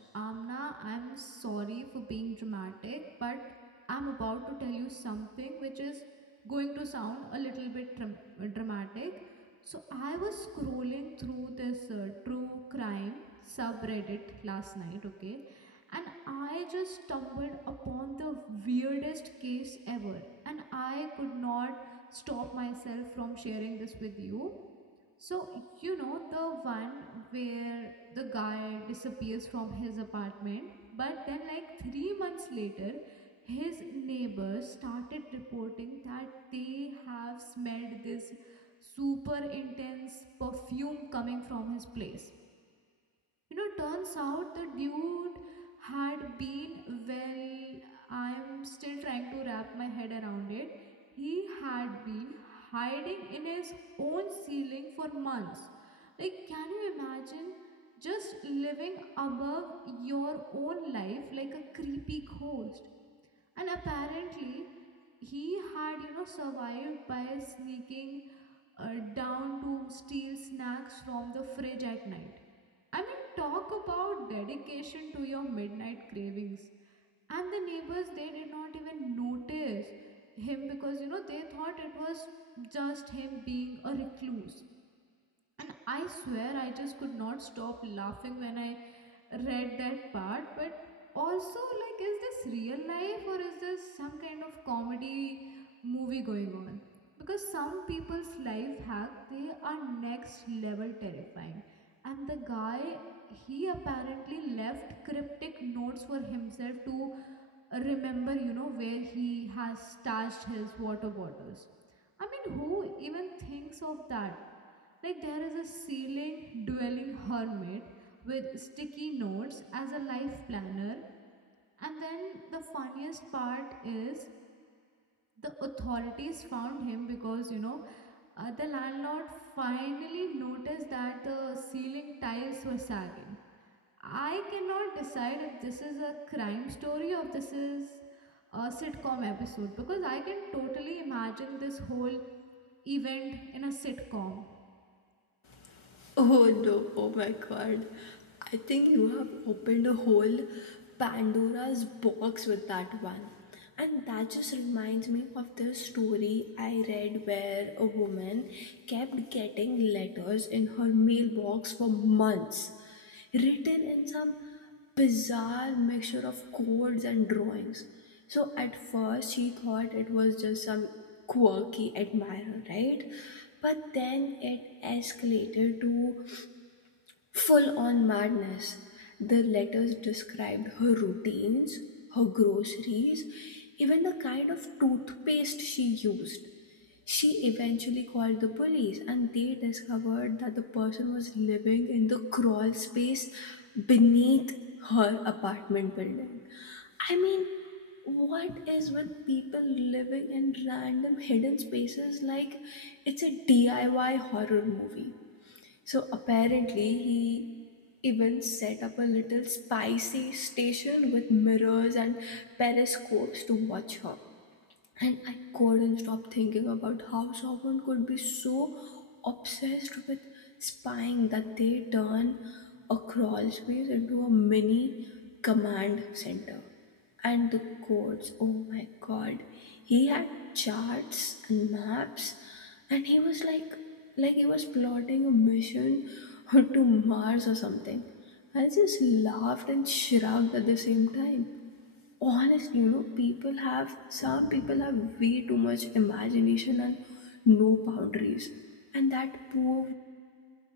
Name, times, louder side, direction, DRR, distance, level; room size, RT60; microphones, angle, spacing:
voice 1, 0.0-3.4 3.9-6.0 6.4-9.1 9.7-13.2 13.5-17.6 17.8-24.5 25.2-33.2 33.5-38.2 38.5-38.6 39.0-42.3 43.5-50.7 51.2-57.5 58.0-62.7 63.6-64.7 65.2-68.2 68.8-72.3 72.9-76.6 77.3-79.9 80.4-82.3 82.6-84.5 85.6-89.0 89.3-90.7 91.1-96.8 97.3-101.6 102.0-103.0 103.3-104.7 105.0-107.4 107.7-111.6 112.2-114.3 115.0-117.8 118.2-121.0 121.8-124.2 125.4-129.2 129.6-133.4 134.0-137.8 138.2-142.2 142.9-144.5, right 3 dB, 30° right, 6 dB, 1.2 m, -38 dB
voice 2, 146.2-148.2 148.4-153.3 153.8-162.7 163.1-164.4 165.0-167.8 168.3-170.9 171.3-176.4 177.3-181.8 182.1-186.4 187.1-194.5 194.8-197.5 198.0-205.1 205.9-207.5 208.0-214.2 215.0-218.8 219.2-220.2 220.6-222.6 222.9-225.0 225.4-226.6 227.2-227.6 227.9-229.4 229.6-230.3 230.5-233.7 234.2-238.1 238.5-241.5 242.2-247.0 247.5-248.5 248.9-249.9, left 4 dB, 75° left, 7 dB, 1.2 m, -28 dB
28.5 x 21.5 x 5.6 m, 2.2 s
wide cardioid pair, 175°, 48 cm